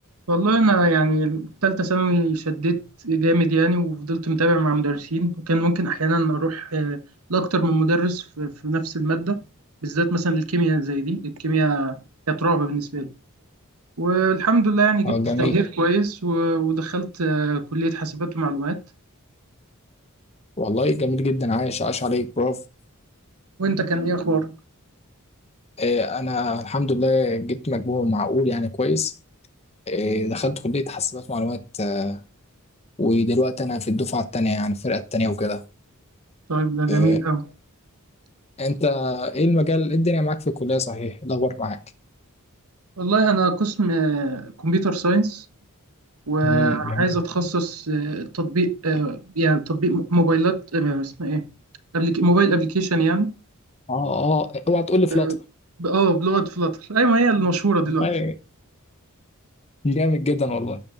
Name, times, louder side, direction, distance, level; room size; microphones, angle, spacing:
voice 1, 0.3-7.0 7.3-9.4 9.8-12.0 12.3-13.1 14.0-18.8 23.6-24.5 36.5-37.4 43.0-45.4 46.3-51.4 51.9-53.3 55.1-55.3 55.8-58.1, right 2 dB, 85° right, 1.3 m, -22 dB
voice 2, 15.0-15.5 20.6-22.6 25.8-29.1 29.9-32.2 33.0-35.6 36.9-37.2 38.6-41.8 46.4-47.1 53.9-55.3 57.9-58.3 59.8-60.8, left 2 dB, 30° left, 0.9 m, -23 dB
13.0 x 7.9 x 3.9 m
head